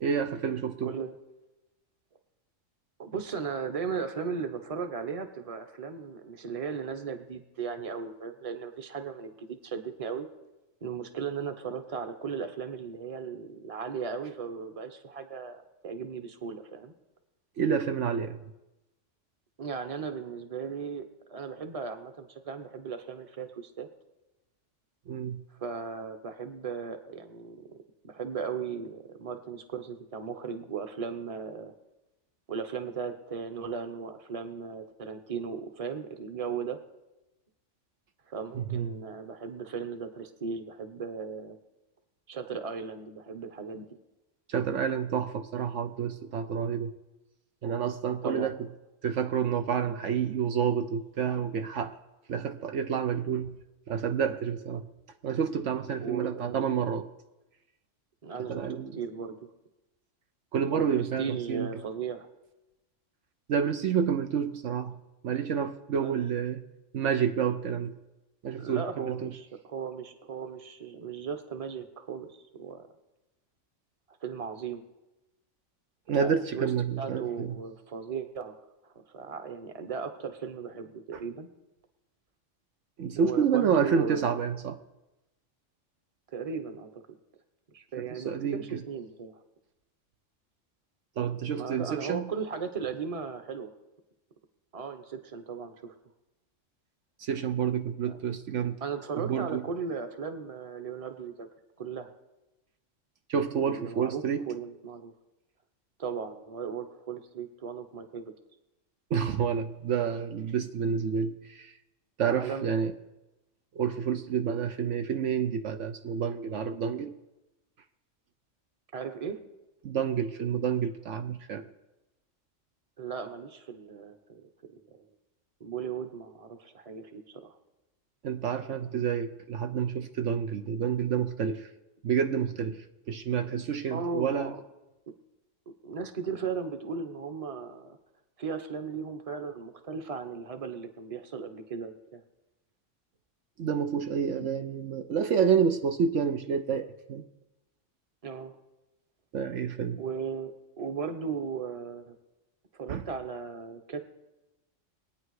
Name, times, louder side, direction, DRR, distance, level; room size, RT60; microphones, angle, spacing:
voice 1, 0.0-0.9 17.6-18.4 25.1-25.4 38.6-38.9 44.5-46.9 47.6-48.6 49.0-51.9 52.3-53.6 53.9-54.9 55.2-57.1 58.4-59.0 60.5-61.7 63.5-65.0 65.2-66.6 66.9-68.0 68.4-69.3 76.1-77.5 83.0-84.8 88.0-88.8 91.2-92.3 97.2-98.8 99.1-99.6 103.3-104.5 109.1-111.7 112.2-112.9 113.7-117.2 119.8-121.7 128.2-131.7 132.0-134.5 143.6-147.3 149.3-150.0 152.9-153.0, right 7 dB, 70° right, 7 dB, 1.0 m, -29 dB
voice 2, 0.8-1.1 3.0-10.3 10.8-16.9 19.6-23.9 25.6-27.8 28.0-31.7 32.5-36.8 38.3-41.6 42.3-43.9 48.2-48.5 56.0-56.6 58.2-58.7 59.0-59.5 60.7-62.3 65.9-66.2 68.6-72.9 74.2-74.8 76.2-76.7 77.0-81.5 83.2-84.5 86.3-87.0 87.7-89.4 91.5-93.7 94.7-95.9 98.0-98.2 98.8-101.5 101.8-102.1 103.7-105.1 106.0-108.3 112.3-112.7 118.9-119.4 123.0-125.1 125.6-127.5 133.9-134.6 135.1-135.2 135.7-138.0 138.4-142.2 144.4-144.5 148.2-148.5 150.0-152.2 152.7-154.0, right 6 dB, 30° right, 7 dB, 1.0 m, -37 dB
21.5 x 9.0 x 4.8 m, 1.0 s
omnidirectional pair, 1.3 m